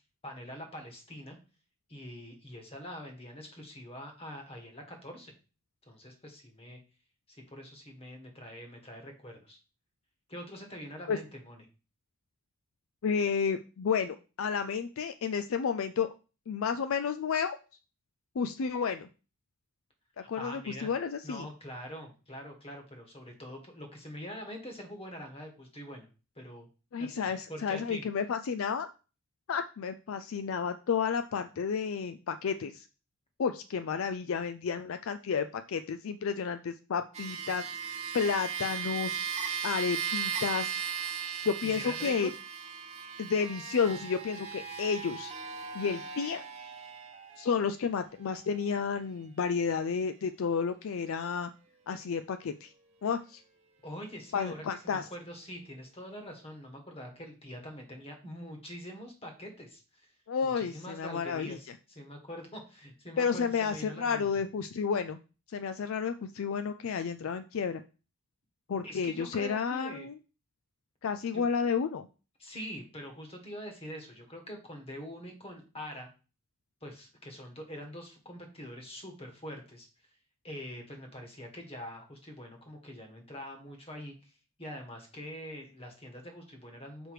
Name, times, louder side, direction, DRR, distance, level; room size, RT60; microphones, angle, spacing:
voice 1, 0.2-1.4 1.9-5.3 5.8-6.8 7.3-9.6 10.3-11.6 20.2-20.9 21.2-26.1 26.4-26.7 27.0-28.0 41.6-42.4 53.8-60.1 60.4-64.3 68.8-70.1 71.3-71.4 72.4-76.1 76.8-79.9 80.4-84.3 84.6-87.1, equal, 25° left, 3 dB, 1.6 m, -44 dB
voice 2, 13.0-16.1 16.5-17.6 18.4-19.1 20.3-21.5 26.9-28.9 29.5-32.9 33.4-39.2 39.6-40.7 41.4-42.3 43.2-45.3 45.7-46.4 47.4-51.5 51.9-52.7 53.0-53.4 54.3-55.1 60.3-61.6 63.2-65.2 65.5-67.8 68.7-70.2 71.0-72.1, left 6 dB, 60° left, 9 dB, 0.4 m, -31 dB
sound 1, 37.1-47.6 48.4-48.5, right 7 dB, 30° right, 1.2 m, -37 dB
6.1 x 4.8 x 4.9 m, 0.34 s
head